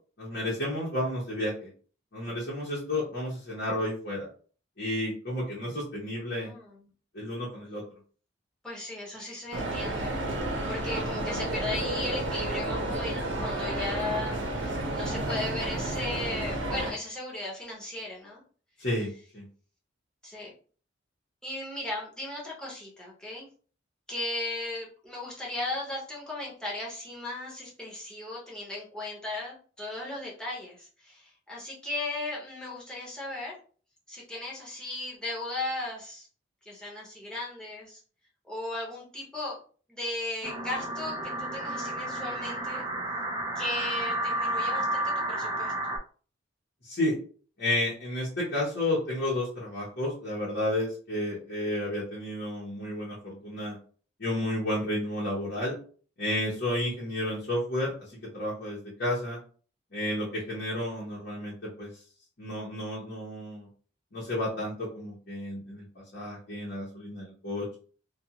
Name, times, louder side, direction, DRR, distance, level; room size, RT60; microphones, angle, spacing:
voice 1, 0.2-1.7 2.1-4.3 4.8-6.5 7.1-7.8 18.8-19.1 19.3-19.4 46.8-47.2 47.6-53.8 54.2-55.7 56.2-57.9 58.3-59.4 59.9-61.9 62.4-63.7 64.1-65.9 66.1-67.8, left 1 dB, 60° left, -7 dB, 1.0 m, -31 dB
voice 2, 6.3-6.8 8.6-10.2 10.7-18.4 20.2-20.5 21.4-23.5 24.1-33.6 34.1-36.3 36.6-38.0 38.5-39.6 39.9-42.8 43.5-45.7, left 2 dB, 5° left, -5 dB, 0.9 m, -36 dB
sound 1, 9.5-16.9, right 1 dB, 80° right, 0.7 m, -31 dB
sound 2, 40.4-46.0, right 1 dB, 20° right, 0.5 m, -31 dB
2.5 x 2.4 x 2.8 m, 0.42 s
head